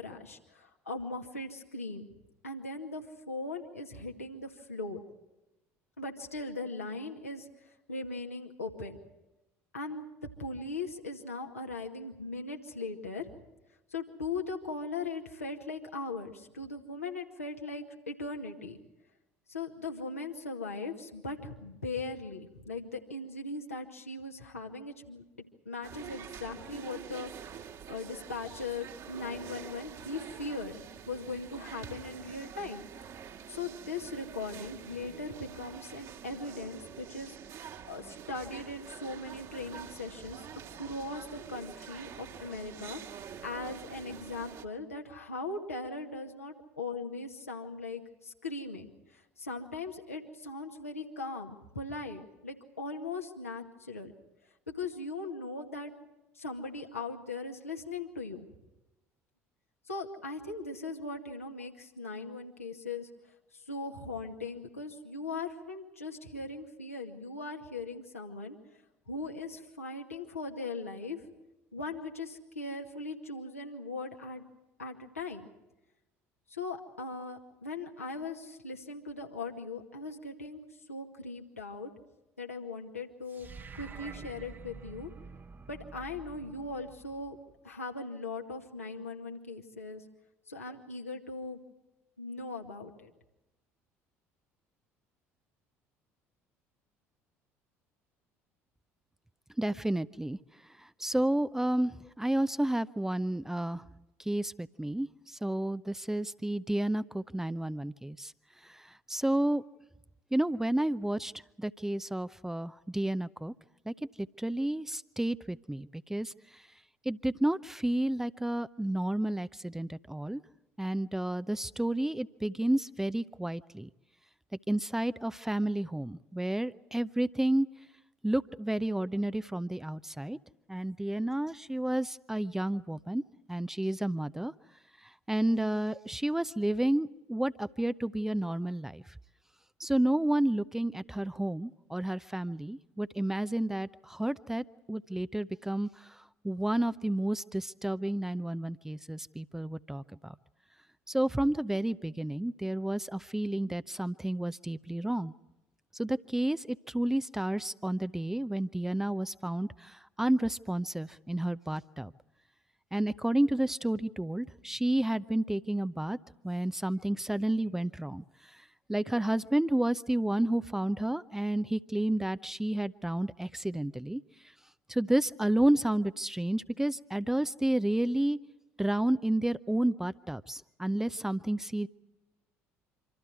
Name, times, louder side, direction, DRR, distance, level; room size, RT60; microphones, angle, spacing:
voice 1, 0.0-2.1 2.4-5.0 6.0-9.0 9.7-10.1 10.4-13.3 13.9-18.8 19.5-25.2 25.7-32.9 33.5-37.4 37.9-40.5 40.8-54.1 54.7-55.9 56.4-58.5 59.9-63.1 63.7-68.6 69.1-71.2 71.7-74.5 74.8-75.5 76.5-81.9 82.4-83.5 83.7-85.1 85.7-87.4 87.6-90.0 90.5-91.6 92.2-93.1, left 3 dB, 85° left, 1 dB, 2.2 m, -39 dB
sound 1, 25.8-44.7, right 8 dB, 50° right, 2.0 m, -47 dB
sound 2, 83.3-87.7, right 5 dB, 25° right, 1.2 m, -48 dB
voice 2, 99.6-100.4 100.8-103.8 104.2-108.3 108.6-109.6 110.3-111.3 111.6-113.5 113.9-116.3 117.0-120.4 120.8-123.9 124.7-127.7 128.2-130.4 130.7-133.2 133.5-134.5 135.3-139.0 139.8-150.3 151.1-155.3 155.9-162.1 162.9-166.2 166.4-168.2 168.9-174.2 174.9-178.4 178.8-181.9, right 1 dB, 5° right, 14 dB, 0.7 m, -31 dB
26.5 x 26.0 x 4.8 m, 0.98 s
figure-of-eight pair, 60°, 8 cm